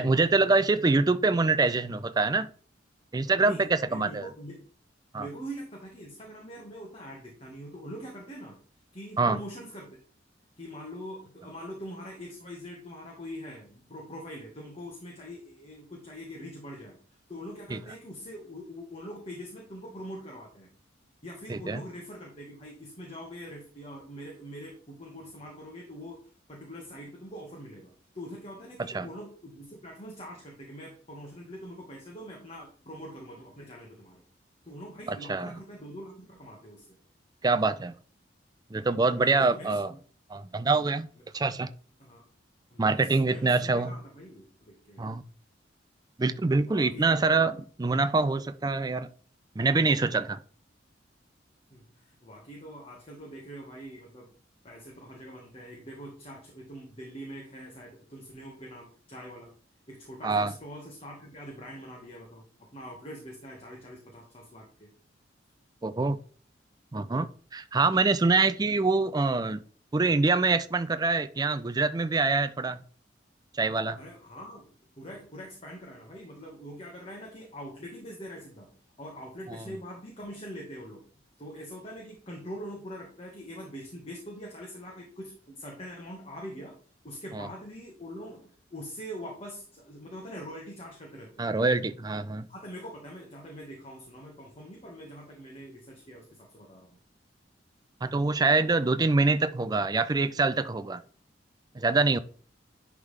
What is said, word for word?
मुझे तो लगा सिर्फ यूट्यूब पे मोनेटाइजेशन होता है ना, इंस्टाग्राम पे कैसे कमाते हैं? हाँ मेरे को वही लगता था कि इंस्टाग्राम में यार मैं उतना ऐड देखता नहीं हूँ, तो वो लोग क्या करते हैं ना कि हाँ प्रमोशंस करते हैं कि मान लो मान लो तुम्हारा एक्स वाई जेड तुम्हारा कोई है प्रो, प्रोफाइल है, तुमको उसमें चाहिए कुछ चाहिए कि रीच बढ़ जाए, तो वो लोग क्या ठीक करते है, हैं कि उससे उन लोग पेजेस में तुमको प्रमोट करवाते हैं, या फिर ठीक उन है, लोग रेफर करते हैं कि भाई इसमें जाओगे और मेरे मेरे कूपन कोड इस्तेमाल करोगे तो वो पर्टिकुलर साइट पे तुमको ऑफर मिलेगा। तो उधर क्या होता है ना कि अच्छा वो लोग दूसरे प्लेटफॉर्म चार्ज करते हैं कि मैं प्रमोशन के लिए तुम मेरे को पैसे दो, मैं अपना प्रमोट करूंगा तुम अपने चैनल पे तुम्हारे, तो वो लोग भाई अच्छा, लाख लाख रुपए दो दो लाख रुपए कमाते हैं उससे। क्या बात है, ये तो बहुत बढ़िया धंधा हो गया। अच्छा अच्छा, मार्केटिंग इतना अच्छा हो। हाँ बिल्कुल बिल्कुल, इतना सारा मुनाफा हो सकता है यार, मैंने भी नहीं सोचा था। बाकी तो आजकल तो देख रहे हो भाई, मतलब पैसे तो हर जगह बनते हैं। एक देखो तुम दिल्ली में एक है शायद तुम सुने हो नाम, चाय वाला, एक छोटा सा स्टॉल से स्टार्ट करके आज ब्रांड बना दिया, बताओ अपना आउटलेट्स बेचता है चालीस चालीस पचास पचास लाख के। ओहो हाँ हाँ, मैंने सुना है कि वो आ, पूरे इंडिया में एक्सपेंड कर रहा है, यहाँ गुजरात में भी आया है थोड़ा चाय वाला। अरे हाँ पूरा पूरा एक्सपेंड कर रहा है ना भाई, मतलब वो क्या कर रहा है ना कि आउटलेट ही बेच दे रहा है सीधा, और आउटलेट बेचने के बाद भी कमीशन लेते हैं वो लोग। तो ऐसा होता है ना कि कंट्रोल उन्होंने पूरा रखता है कि एक बार बेच बेच तो दिया चालीस लाख, कुछ सर्टेन अमाउंट आ भी गया, उसके बाद भी वो लोग उससे वापस मतलब होता है ना रॉयल्टी चार्ज करते रहते हैं। हाँ रॉयल्टी, हाँ हाँ हाँ, तो मेरे को पता है, मैं जहाँ तक मैं देखा हूँ सुना, मैं कंफर्म नहीं, पर मैं जहाँ तक मैंने रिसर्च किया उसके हिसाब से बता रहा हूँ। हाँ तो वो शायद दो तीन महीने तक होगा या फिर एक साल तक होगा, ज्यादा नहीं होगा।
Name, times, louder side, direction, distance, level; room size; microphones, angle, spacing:
voice 1, 0.0-2.5 3.1-4.2 5.1-5.3 9.2-9.4 17.7-17.8 21.5-21.8 28.8-29.1 35.1-35.6 37.4-37.9 38.7-39.9 40.3-41.1 41.3-41.7 42.8-43.9 45.0-45.2 46.2-49.1 49.6-50.4 60.2-60.5 65.8-66.2 66.9-69.6 69.9-72.8 73.5-74.0 79.5-79.7 87.3-87.5 91.4-92.5 98.0-101.0 101.7-102.2, right 3 dB, 20° right, 0.4 m, -25 dB
voice 2, 3.4-4.7 5.2-8.6 8.9-10.0 10.6-17.0 17.3-20.7 21.2-34.2 34.6-37.0 39.2-40.0 42.0-42.3 42.7-45.0 46.7-47.1 51.7-54.3 54.6-59.5 59.9-64.9 74.0-74.7 75.0-78.7 79.0-81.1 81.4-86.8 87.0-91.5 92.5-97.0, equal, 35° left, 1.5 m, -43 dB
10.5 x 3.7 x 3.3 m
head